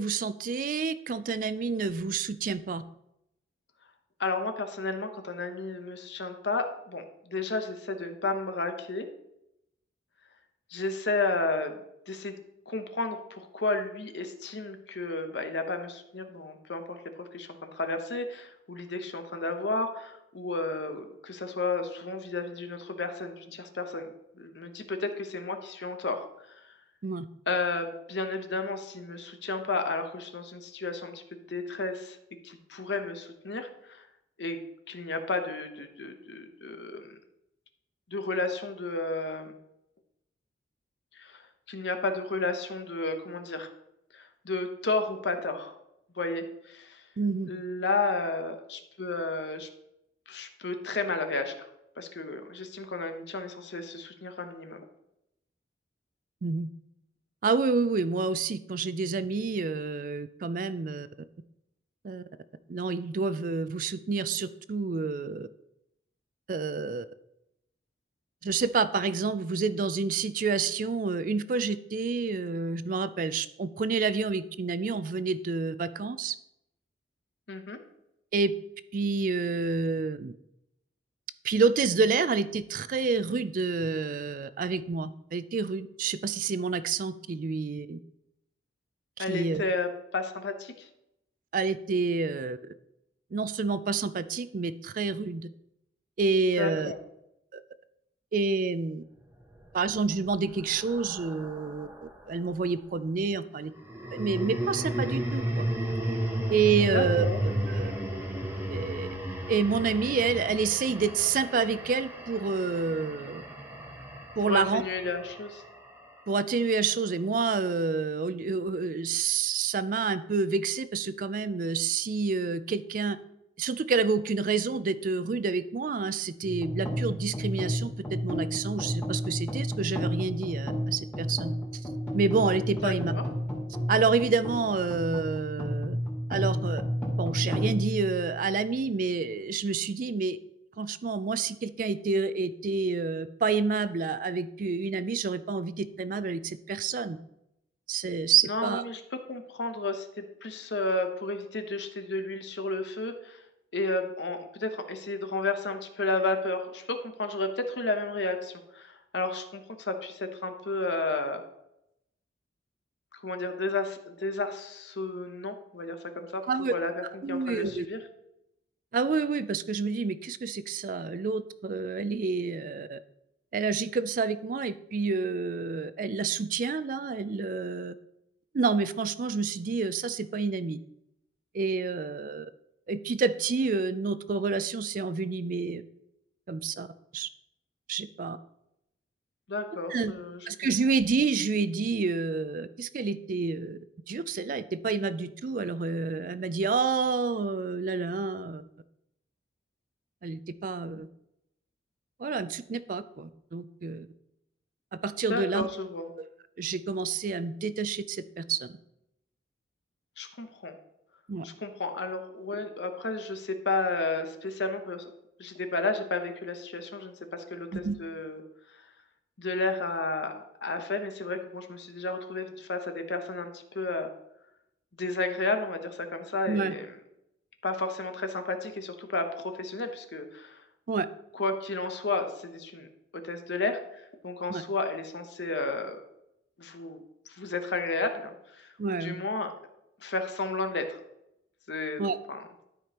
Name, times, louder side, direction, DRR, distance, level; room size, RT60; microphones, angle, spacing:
voice 1, 0.0-2.8 27.0-27.2 47.2-47.5 56.4-56.7 57.4-61.1 62.0-62.2 62.7-65.5 66.5-67.0 68.4-76.4 78.3-78.5 78.9-80.3 81.4-88.0 89.2-89.6 91.5-92.6 93.3-95.4 96.2-96.9 97.5-97.6 98.3-99.0 99.7-103.7 104.1-105.6 106.5-107.3 107.7-107.9 108.7-109.1 109.5-113.4 114.4-114.8 116.3-123.2 123.6-131.5 132.1-133.1 133.9-136.0 136.3-136.8 137.2-140.4 140.8-147.2 147.9-148.8 166.5-166.7 167.2-167.9 168.9-173.0 173.5-177.9 178.5-180.8 181.5-182.5 182.9-185.8 186.5-186.9 187.1-187.3 187.9-188.4 189.9-190.1 190.5-193.8 194.1-198.6 200.2-201.1 202.2-204.1 205.0-205.7 206.2-206.3 206.6-208.7 211.3-211.4 217.7-218.0 226.5-226.7 230.9-231.1 234.5-234.6 238.8-239.2 242.0-242.2, right 4 dB, 50° right, 15 dB, 0.4 m, -28 dB
voice 2, 4.2-9.1 10.7-11.7 12.1-12.3 12.7-24.1 24.4-26.6 27.5-32.2 32.4-34.1 34.4-34.6 34.9-37.2 38.1-39.6 41.2-41.4 41.7-43.7 44.1-45.7 46.1-47.0 47.5-49.7 50.3-51.5 52.0-54.8 77.5-77.8 89.2-90.9 96.6-97.0 106.9-107.4 114.4-115.6 132.8-133.2 148.5-149.0 149.3-153.4 153.7-161.4 163.1-166.4 166.7-168.0 189.5-190.4 205.3-206.1 210.2-210.7 211.4-215.0 215.4-218.4 219.4-224.1 224.9-226.9 227.6-230.6 231.3-232.9 233.2-236.0 236.6-237.0 237.3-239.5 240.0-241.0 241.7-242.0 242.3-242.4, left 3 dB, 75° left, 7 dB, 0.9 m, -32 dB
sound 1, 99.7-102.2 103.8-116.1, right 1 dB, 10° right, 0.8 m, -33 dB
sound 2, 126.4-138.8, equal, 10° left, 2.1 m, -32 dB
12.5 x 5.1 x 2.9 m, 0.82 s
head